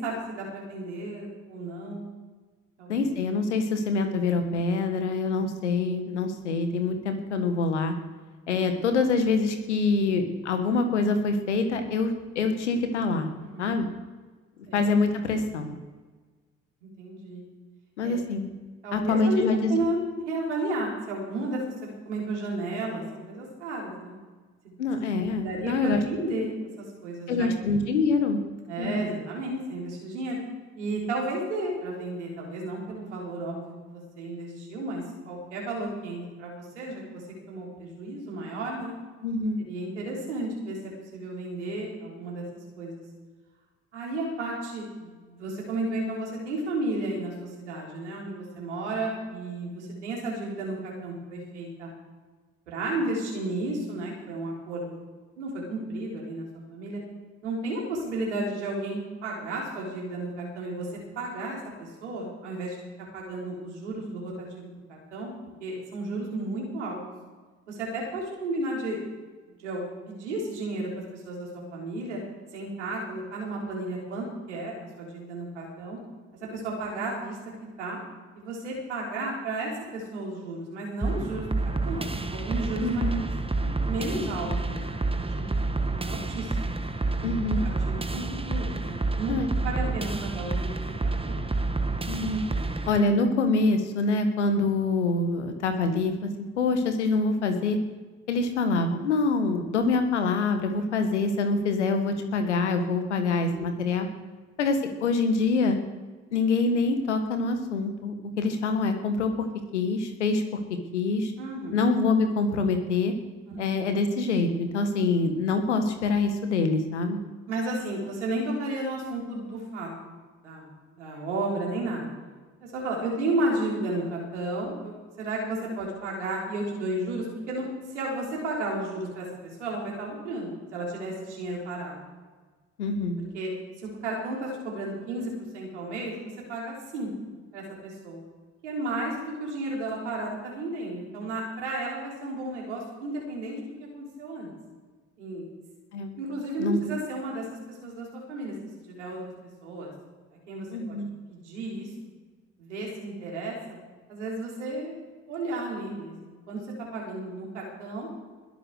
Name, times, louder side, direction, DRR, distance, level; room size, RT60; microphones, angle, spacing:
voice 1, 0.0-2.1 2.8-3.2 13.4-13.7 14.7-14.8 16.8-17.5 18.0-18.2 18.8-19.4 19.7-24.1 24.6-24.7 25.4-26.5 27.0-27.5 28.7-30.4 30.7-37.2 37.5-39.0 39.7-40.8 41.1-42.4 42.8-43.0 43.9-51.9 52.7-55.0 55.4-57.0 57.4-60.9 61.2-62.8 63.1-65.3 65.6-67.0 67.7-69.0 69.5-72.2 72.5-76.0 76.5-77.4 77.8-78.0 78.4-81.5 81.8-83.1 83.6-86.5 87.2-87.6 87.9-91.4 92.5-92.8 103.4-103.7 104.1-104.4 111.4-111.8 113.5-113.6 117.5-119.9 120.4-122.1 122.6-132.1 133.3-133.5 133.8-137.1 137.5-138.2 138.6-144.5 145.2-145.5 146.2-148.5 148.9-149.3 149.6-149.9 150.5-151.0 151.3-151.9 152.6-153.8 154.1-154.9 155.3-156.6 156.9-158.1, right 2 dB, 85° right, -2 dB, 3.7 m, -33 dB
voice 2, 2.9-7.9 8.5-13.3 13.6-13.9 14.7-15.7 18.0-18.5 18.9-19.8 24.8-26.0 27.3-28.4 28.8-29.0 39.2-39.6 82.8-83.2 87.2-87.6 89.3-89.5 92.1-92.5 92.9-96.3 96.6-97.8 98.3-104.1 104.6-105.8 106.3-109.5 109.7-110.4 110.9-111.3 111.7-113.1 113.6-117.2 132.8-133.2 145.9-146.2 146.6-146.8 150.7-151.1, left 3 dB, 90° left, 7 dB, 1.4 m, -25 dB
sound 1, 81.0-93.0, right 3 dB, 15° right, 1.3 m, -29 dB
20.5 x 8.4 x 6.5 m, 1.4 s
hypercardioid pair, 45°, 34 cm